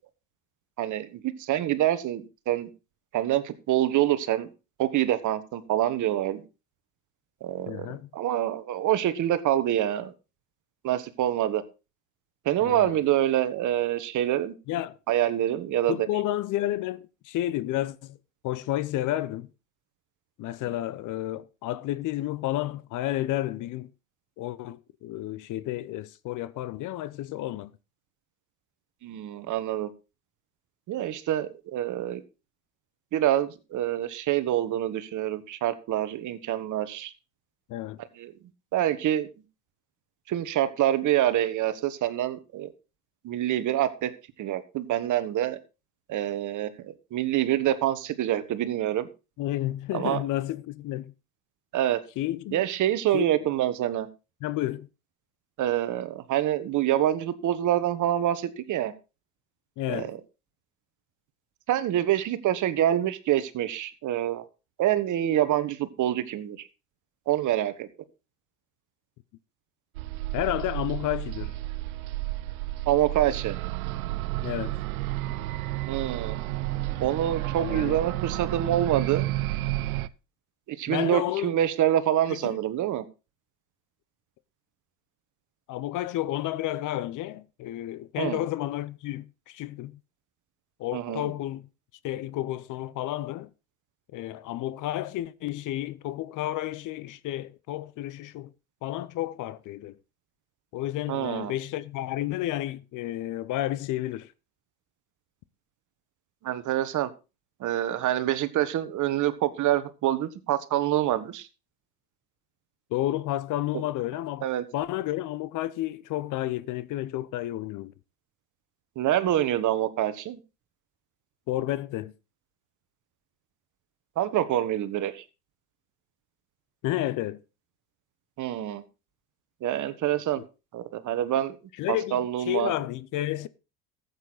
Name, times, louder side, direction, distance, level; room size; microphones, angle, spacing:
voice 1, 0.8-2.7 3.1-4.5 4.8-6.4 7.4-7.9 8.1-10.1 10.8-11.6 12.4-14.5 15.1-16.0 29.0-29.9 30.9-32.2 33.1-37.1 38.2-38.3 38.7-39.3 40.3-42.7 43.2-44.1 44.4-45.6 46.1-49.1 49.9-50.2 51.7-52.0 52.5-54.1 55.6-58.9 59.9-60.2 61.7-64.4 64.8-66.6 67.3-67.9 72.9-73.6 75.9-76.4 77.0-79.3 80.7-83.0 88.2-88.4 90.9-91.3 101.1-101.5 106.4-107.1 107.6-111.5 114.4-114.6 119.0-120.4 124.2-125.2 128.4-128.8 129.6-130.4 130.7-131.6 131.9-132.7, right 12 dB, 45° right, 1.4 m, -26 dB
voice 2, 7.7-8.1 12.6-12.9 14.7-15.0 15.9-18.2 18.4-19.5 20.4-23.9 24.4-27.7 37.7-38.0 49.4-51.1 52.2-52.7 53.1-53.3 54.4-54.9 59.8-60.2 70.3-71.5 74.4-74.8 77.5-78.0 80.9-81.5 82.3-82.6 85.7-90.0 90.8-91.7 92.0-93.5 94.1-98.5 98.8-100.0 100.7-104.3 112.9-114.5 114.7-117.9 121.5-122.1 126.8-127.4 131.8-132.2 132.5-133.5, left 14 dB, 45° left, 0.8 m, -31 dB
sound 1, 69.9-80.1, right 17 dB, 85° right, 0.6 m, -31 dB
14.0 x 8.3 x 4.0 m
hypercardioid pair, 80°, 42 cm